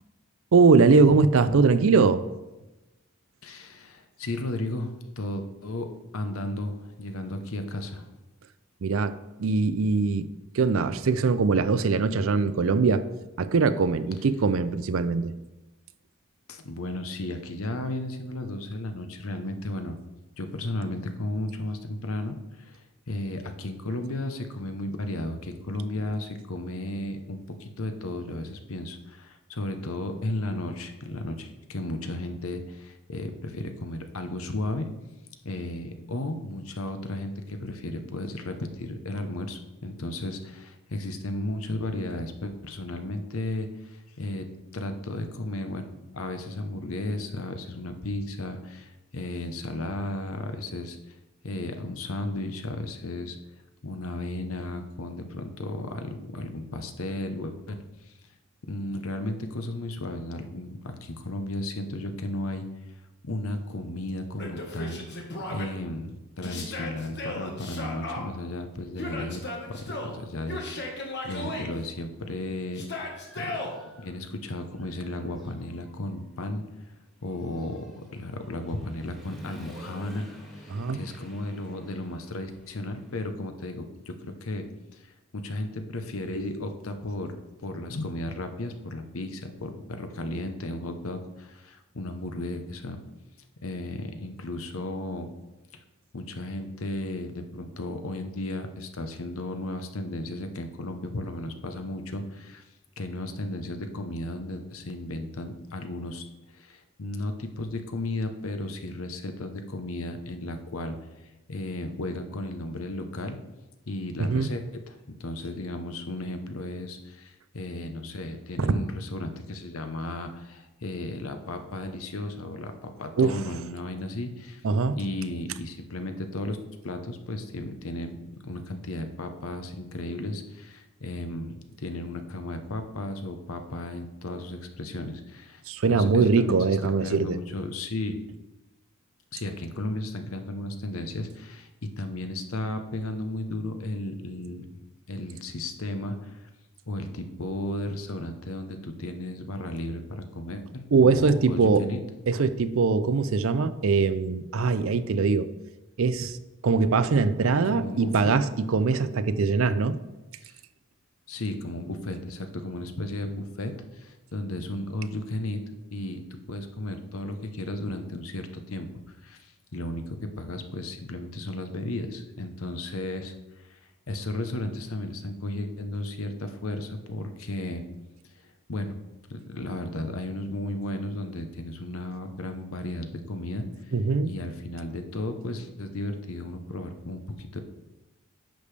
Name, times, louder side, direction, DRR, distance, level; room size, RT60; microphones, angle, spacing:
voice 1, 0.5-2.2 8.8-9.1 9.4-10.3 10.5-13.0 13.4-15.3 80.7-81.0 114.2-114.5 118.6-118.8 123.2-123.4 124.6-125.0 135.7-137.4 150.9-151.9 152.3-155.5 156.0-156.4 156.6-160.0 183.9-184.3, right 4 dB, 70° right, 13 dB, 0.5 m, -22 dB
voice 2, 3.4-8.1 16.5-20.0 20.4-34.9 35.4-44.5 44.7-51.0 51.4-53.4 53.8-58.1 58.7-62.6 63.2-65.0 65.5-69.4 69.7-72.8 73.4-73.6 74.0-76.6 77.2-80.3 80.6-84.7 84.9-93.0 93.6-95.3 96.1-102.6 103.0-106.2 106.5-111.0 111.5-113.4 113.9-124.6 125.0-126.6 126.8-128.2 128.4-135.6 135.9-136.6 137.0-138.2 139.3-144.7 145.1-146.5 146.9-152.0 157.7-158.4 161.3-165.6 165.9-168.9 169.2-173.3 173.7-173.8 174.1-177.8 178.4-179.0 179.3-183.7 184.3-187.6, left 1 dB, 80° left, 7 dB, 0.9 m, -34 dB
Yell, 64.4-65.7 66.4-68.2 69.0-70.1 70.5-71.7 72.7-73.7, left 2 dB, 55° left, 1.4 m, -35 dB
Human voice / Motorcycle, 72.0-72.1 72.6-74.3 74.7-83.3, equal, ahead, 1.9 m, -50 dB
10.5 x 6.7 x 3.3 m, 1.0 s
head